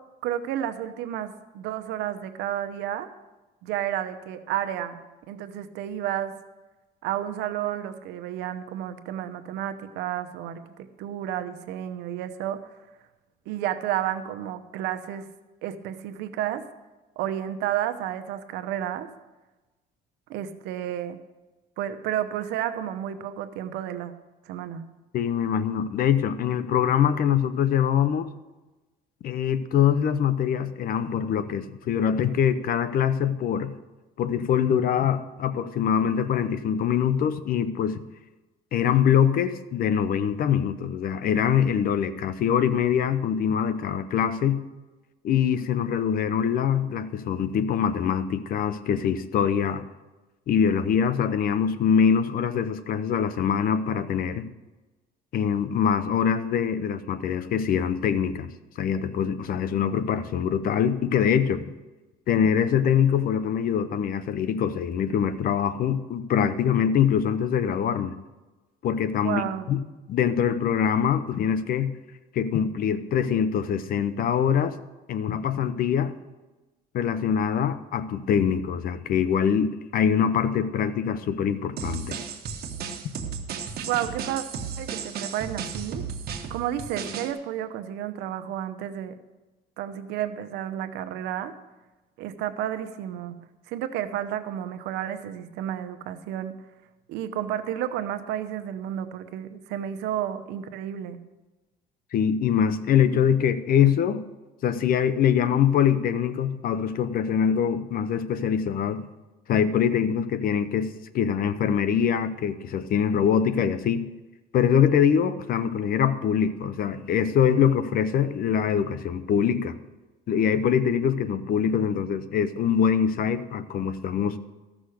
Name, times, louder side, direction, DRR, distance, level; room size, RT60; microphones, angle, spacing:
voice 1, 0.2-3.1 3.6-5.0 5.3-6.3 7.0-12.7 13.5-15.3 15.6-16.7 17.2-19.1 20.3-21.2 21.8-24.1 24.5-24.8 69.2-69.7 83.9-84.4 84.8-86.1 86.5-89.2 89.8-91.5 92.2-93.4 93.7-96.5 97.1-101.2, right 11 dB, 90° right, 10 dB, 0.8 m, -31 dB
voice 2, 25.1-28.3 29.2-33.7 34.2-38.0 38.7-44.6 45.2-49.8 50.5-54.5 55.3-58.5 58.8-61.7 62.3-68.1 68.8-69.8 70.1-71.9 72.3-74.8 75.1-76.1 76.9-82.2 102.1-104.2 104.6-109.0 109.5-114.0 114.5-119.8 120.3-124.4, left 8 dB, 60° left, 14 dB, 0.8 m, -24 dB
sound 1, 81.8-87.3, right 6 dB, 65° right, 1.4 m, -34 dB
14.0 x 6.3 x 6.4 m, 1.2 s
cardioid pair, 110°, 17 cm